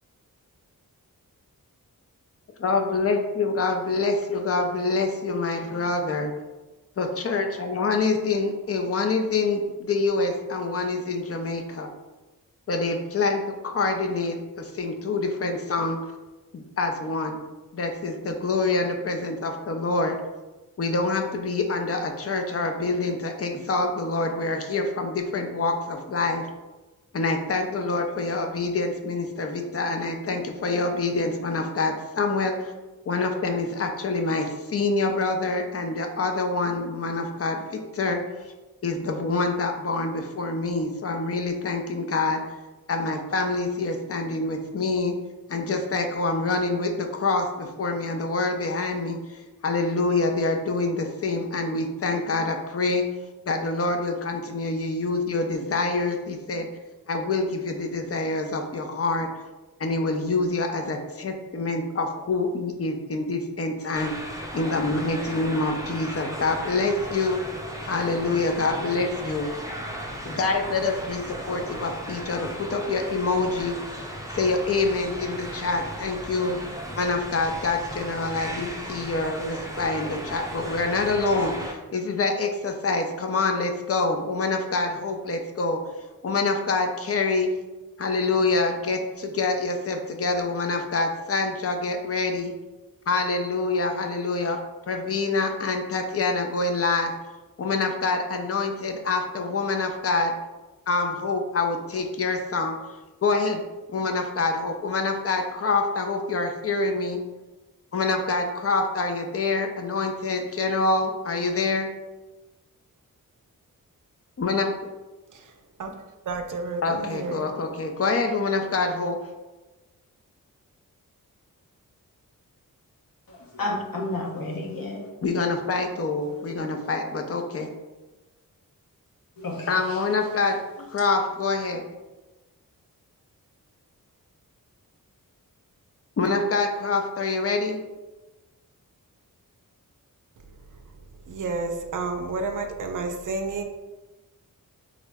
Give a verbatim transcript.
God bless you, God bless you, God bless you, my brother. So church, one is in one is in the U S and one is in Jamaica. So they plan to coordinate to sing two different songs as one. That is the glory and the presence of the Lord. We don't have to be under a church or a building to exalt the Lord. We are here from different walks of life. And I thank the Lord for your obedience, Minister Vita, and I thank you for your obedience, man of God. Samuel, one of them is actually my senior brother, and the other one, man of God, Victor, is the one that born before me. So I'm really thanking God that my family is here standing with me, and just like how I'm running with the cross before me and the world behind me, hallelujah, they are doing the same, and we thank God. I pray that the Lord will continue to use your desires. He said, I will give you the desires of your heart, and He will use you as a testament of who He is in this end time, in the mighty name of Jesus. God bless you. Hallelujah. God bless you. Guys, let us be supportive of each other. Put up your emoji. Say your amen in the chat. Thank you, man of God, God's general. I did see your reply in the chat, but we're not alone. This is an exercise. Come on, let's go. Woman of God, Hope, let's go. Woman of God, Carrie, hallelujah. Get to get yourself together, woman of God. Sandra, get ready. Hallelujah, hallelujah. Pravina and Tatiana going live. Woman of God, Anointed. After woman of God, um, Hope, I will take your song. Go ahead, woman of God, Hope. Woman of God, Croft, I hope you are hearing me. Woman of God, Croft, are you there? Anointed General, are you there? Woman of oh, Doctor Okay, go, okay. Go ahead, woman of God, Hope. I'm, I'm not ready yet. We're going to fight, oh, we're going to fight, but okay. Okay. Um, woman of God, Croft, go ahead. Woman of God, Croft, are you ready? Yes. Um, what am I, am I singing?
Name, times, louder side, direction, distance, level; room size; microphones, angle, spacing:
voice 1, 2.6-6.3 7.0-11.9 12.7-16.0 16.5-17.4 17.7-20.2 20.8-26.5 27.1-32.7 33.1-38.5 38.8-42.4 42.9-45.2 45.5-53.1 53.5-56.7 57.1-59.3 59.8-64.1 64.5-67.4 67.9-69.5 70.2-74.1 74.3-76.6 76.9-85.8 86.2-87.5 88.0-92.5 93.1-94.6 94.9-97.1 97.6-100.3 100.9-102.8 103.2-103.6 103.9-107.2 107.9-111.9 114.4-114.7 116.8-119.2 125.2-127.7 129.7-130.6 130.9-131.8 136.2-137.8, left 3 dB, 45° left, 0.5 m, -26 dB
sound 1, 63.9-81.7, equal, 10° right, 0.5 m, -36 dB
voice 2, 116.3-117.4 141.3-143.6, right 3 dB, 60° right, 0.4 m, -30 dB
voice 3, 123.3-125.1 126.3-126.5 129.4-130.0, left 2 dB, 75° left, 0.9 m, -32 dB
3.6 x 2.0 x 3.4 m
wide cardioid pair, 95°, 35 cm